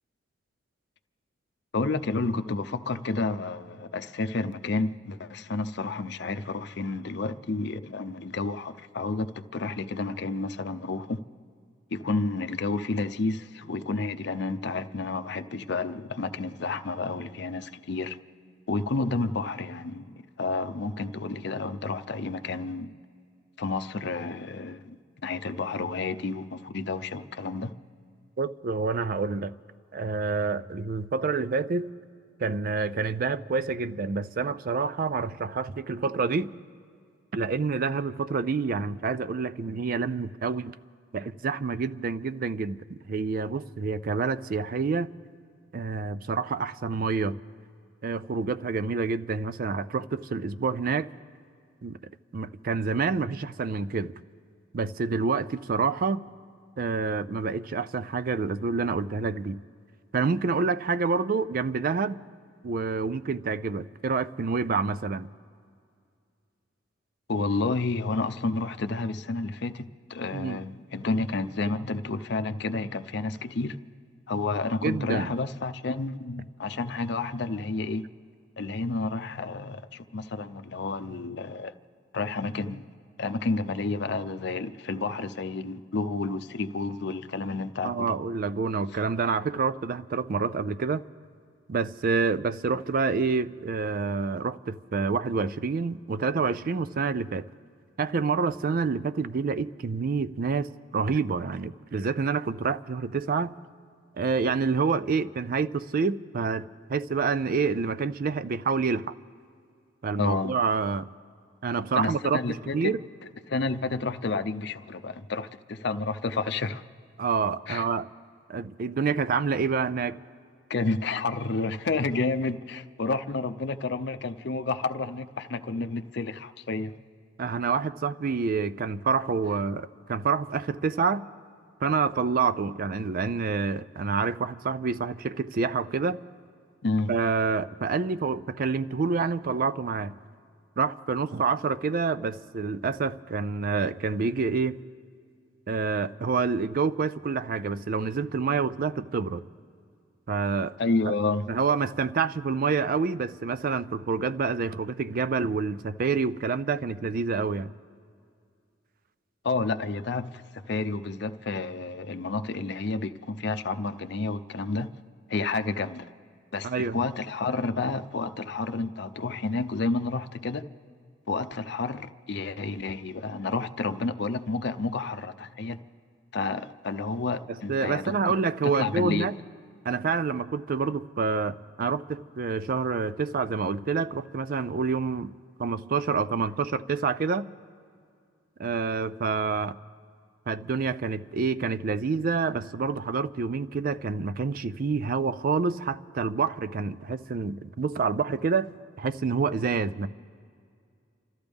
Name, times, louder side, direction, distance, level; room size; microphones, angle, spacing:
voice 1, 1.7-11.2 11.9-18.2 18.7-22.9 23.6-27.7 67.3-73.8 74.3-78.0 78.6-81.7 82.1-82.9 83.2-88.1 110.2-110.5 111.9-112.9 113.5-116.8 117.7-117.8 120.7-127.0 136.8-137.1 150.8-151.5 159.4-164.9 165.3-166.1 166.5-170.6 171.3-175.8 176.3-178.3 178.6-179.3, left 3 dB, 65° left, 0.6 m, -30 dB
voice 2, 28.4-29.5 29.9-31.9 32.4-36.5 37.3-40.7 41.1-45.1 45.7-47.4 48.0-51.1 51.8-52.0 52.3-54.1 54.7-56.2 56.8-59.6 60.1-62.2 62.6-65.3 70.3-70.6 74.8-75.3 87.8-91.0 91.7-97.4 98.0-103.5 104.2-109.1 110.0-111.1 111.6-112.4 112.7-113.0 117.2-118.1 118.5-120.2 127.4-131.3 131.8-136.2 137.1-140.2 140.8-144.8 145.7-149.4 150.3-150.7 151.5-157.7 166.6-167.0 177.5-179.3 179.8-185.3 185.6-187.5 188.6-189.8 190.5-198.7 199.0-200.1, right 5 dB, 50° right, 0.4 m, -27 dB
30.0 x 13.5 x 3.5 m
head